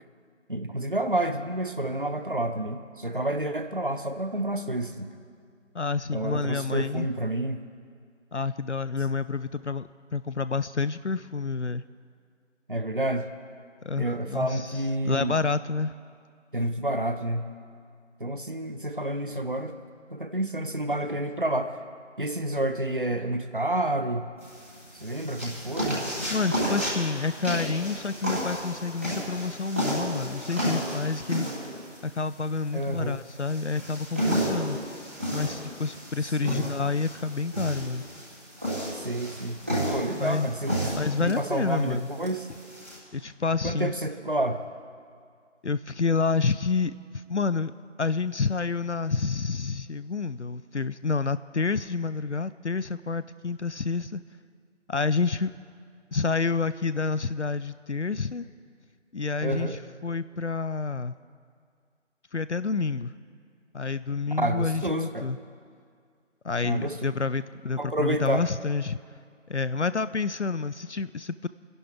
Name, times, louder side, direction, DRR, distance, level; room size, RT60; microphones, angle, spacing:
voice 1, 0.5-5.1 6.1-7.6 12.7-13.3 14.0-15.3 16.5-17.5 18.2-19.8 20.1-21.7 22.2-24.3 25.0-26.1 32.7-33.2 36.4-36.7 38.9-39.6 39.9-42.5 43.6-44.6 59.4-59.8 64.4-65.3 66.6-67.0 67.8-68.5, right 1 dB, 45° right, 8 dB, 0.8 m, -29 dB
voice 2, 5.7-7.1 8.3-11.8 13.8-15.9 26.3-31.5 32.0-34.8 35.3-38.0 40.2-40.5 41.0-42.1 43.1-43.9 45.6-47.7 48.0-54.2 54.9-55.5 56.1-58.5 59.1-61.1 62.3-63.1 63.7-65.4 66.4-69.0 69.5-71.5, left 4 dB, 65° left, 15 dB, 0.5 m, -28 dB
sound 1, 24.4-42.9, equal, 10° right, 3.0 m, -32 dB
26.0 x 11.0 x 4.5 m, 2.2 s
figure-of-eight pair, 175°, 37 cm